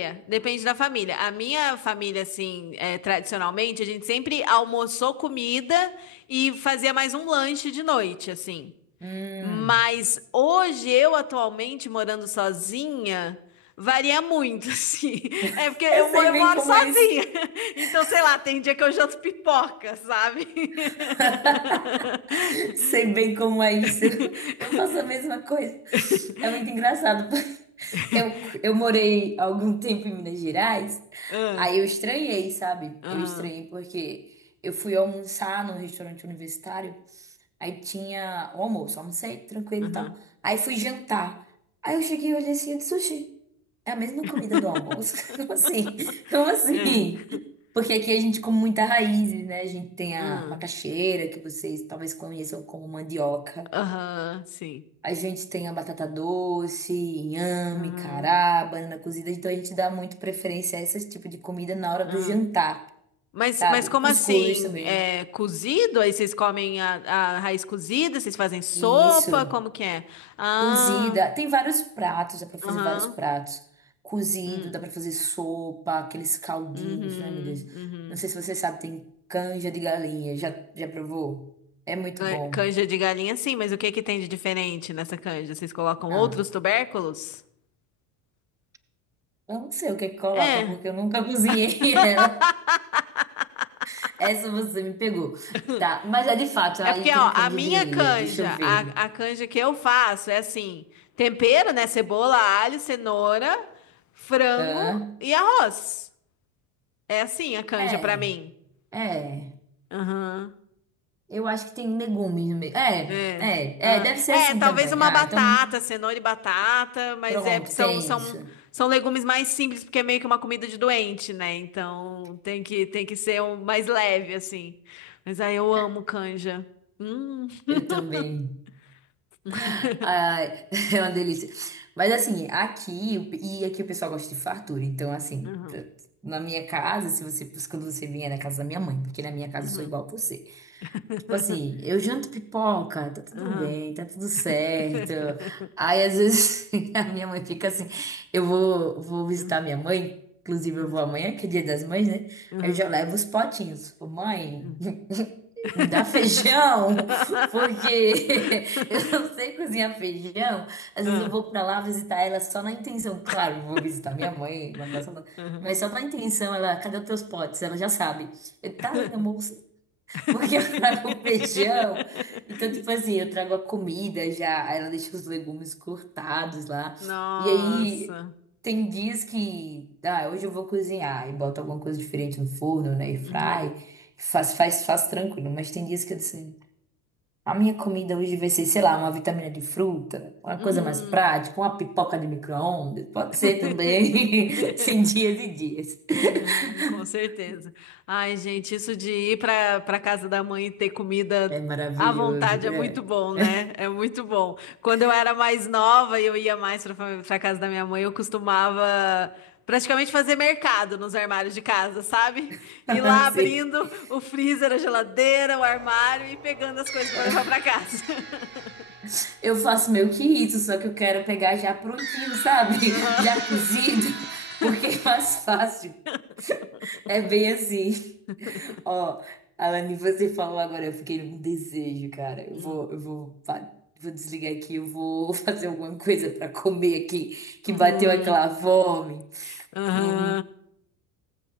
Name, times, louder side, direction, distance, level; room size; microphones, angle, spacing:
voice 1, 0.0-8.7 9.4-13.4 13.8-23.0 23.8-23.9 24.2-25.0 25.9-26.6 27.9-28.5 31.3-31.7 33.0-33.5 39.8-40.1 44.2-44.6 45.3-45.4 46.7-47.0 50.2-50.6 53.7-54.8 57.7-58.3 62.0-62.4 63.3-71.2 72.6-73.1 74.5-74.8 76.7-78.2 82.2-87.4 90.3-90.7 91.5-91.6 92.0-93.7 95.7-95.8 96.8-100.8 101.2-103.6 104.2-106.0 107.1-108.5 109.9-110.5 113.1-113.5 113.8-118.4 118.7-126.7 127.0-128.2 129.5-130.1 135.4-135.8 139.6-139.9 140.8-141.4 143.4-143.7 144.9-145.1 145.4-145.5 149.4-149.5 150.8-151.0 152.5-152.8 154.6-154.8 155.6-156.4 157.1-157.9 158.3-159.2 161.0-161.3 163.3-163.4 164.7-165.0 165.4-165.6 168.9-169.1 170.1-170.5 171.6-172.0 172.5-172.8 177.0-178.3 183.3-183.6 190.6-191.2 193.4-194.0 194.6-194.9 196.3-196.6 196.9-201.5 202.0-209.3 209.7-218.7 222.9-223.3 223.5-223.6 224.6-224.7 226.1-226.2 228.5-228.6 232.5-232.8 237.7-238.4 239.4-240.4, left 15 dB, 40° left, 0.8 m, -25 dB
voice 2, 9.0-9.7 15.4-15.6 15.9-17.0 17.8-18.2 20.7-34.2 34.6-36.9 37.6-40.1 40.4-41.4 41.8-43.3 43.9-47.4 47.7-53.7 55.0-62.8 63.6-65.0 68.8-69.4 70.6-73.6 74.0-77.7 78.1-79.0 79.3-81.4 81.9-82.6 86.1-86.4 89.5-92.3 93.9-98.9 104.6-105.1 107.8-108.3 108.9-109.5 111.3-115.6 117.3-118.4 125.8-125.9 127.7-128.6 129.5-135.9 136.2-141.0 141.3-150.1 150.5-169.6 170.1-177.1 177.4-178.1 178.6-186.5 187.5-197.1 197.5-197.6 201.5-202.9 203.4-203.6 212.9-213.5 217.1-217.4 219.0-225.9 226.4-228.1 228.4-233.7 234.0-239.6 239.9-240.4, right 3 dB, 5° right, 0.8 m, -26 dB
sound 1, 215.6-220.4 222.0-225.4, right 4 dB, 25° right, 1.4 m, -35 dB
18.5 x 7.1 x 7.2 m
cardioid pair, 135°, 44 cm